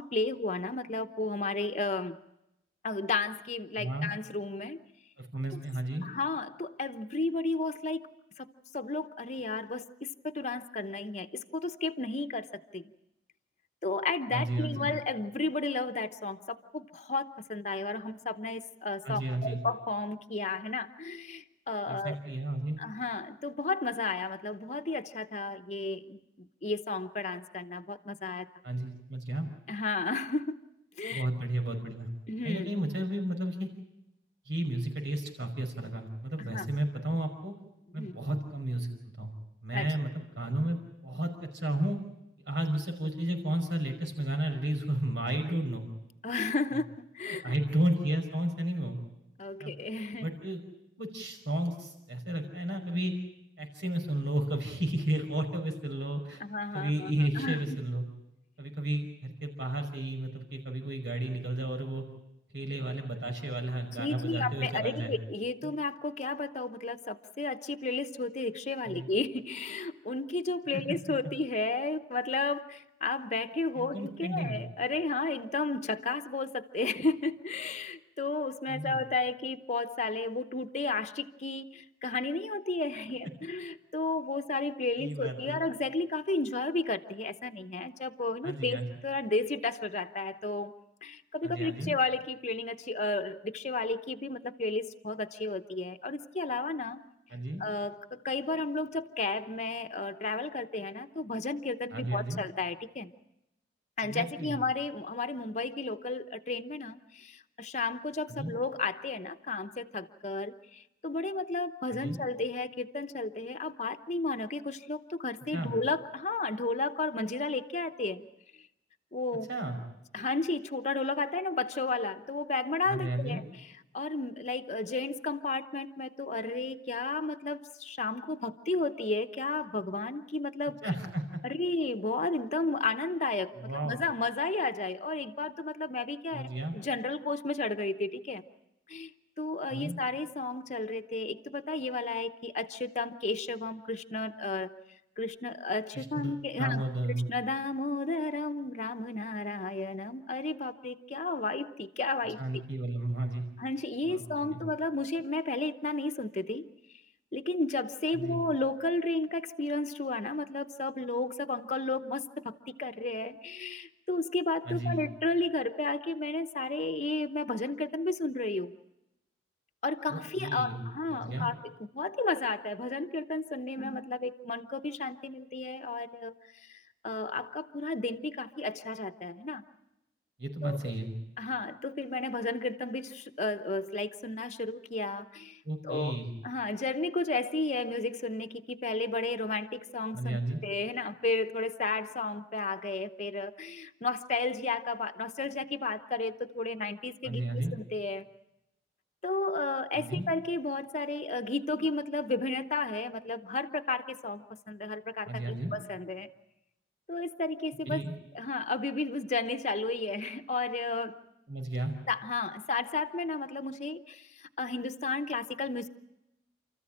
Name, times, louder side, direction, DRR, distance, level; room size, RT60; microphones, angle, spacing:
voice 1, 0.0-2.2 2.8-4.8 6.0-8.5 8.7-12.9 13.8-22.2 22.8-28.5 29.7-30.5 31.0-31.3 32.3-32.7 36.4-36.7 37.9-38.2 39.7-39.9 46.2-47.5 49.4-50.3 56.4-57.6 64.0-90.7 91.0-97.0 97.6-103.1 104.0-118.3 119.1-119.5 120.1-123.4 123.9-130.8 131.4-138.4 138.9-139.1 139.4-144.7 145.2-146.8 147.3-152.4 153.6-156.6 157.3-162.5 162.8-168.7 169.8-171.5 171.8-176.3 177.0-179.6 180.6-180.8 181.4-186.2 186.4-197.4 197.7-198.2 199.2-205.4 205.7-206.3 207.1-208.0 208.3-211.2 212.1-215.9, left 3 dB, 40° left, 8 dB, 0.9 m, -33 dB
voice 2, 3.8-4.1 5.2-6.1 14.3-14.9 19.0-19.6 21.9-22.8 28.6-29.5 31.1-32.1 32.4-33.7 34.5-37.5 37.9-38.9 39.2-39.3 39.6-40.8 41.0-42.0 42.5-45.9 47.3-49.0 49.6-49.7 50.2-50.6 51.0-53.1 53.6-56.4 56.7-58.0 58.6-62.1 62.5-65.1 68.8-69.1 70.7-70.8 71.1-71.2 73.8-74.6 78.7-79.0 85.0-85.6 88.4-88.9 91.4-91.9 97.3-97.6 101.9-102.4 104.0-104.6 108.3-108.5 111.9-112.2 115.5-115.7 119.5-119.8 122.9-123.4 130.8-131.2 133.6-134.0 136.3-136.8 139.7-140.0 145.9-147.3 152.4-153.4 154.1-154.6 158.1-158.4 164.7-165.0 170.1-170.8 171.1-171.5 180.4-181.1 185.6-186.3 190.1-190.6 197.2-197.7 200.0-200.3 205.3-205.7 207.9-208.2 211.5-211.9, right 1 dB, 80° right, 5 dB, 5.5 m, -33 dB
29.5 x 14.5 x 8.8 m, 0.87 s
head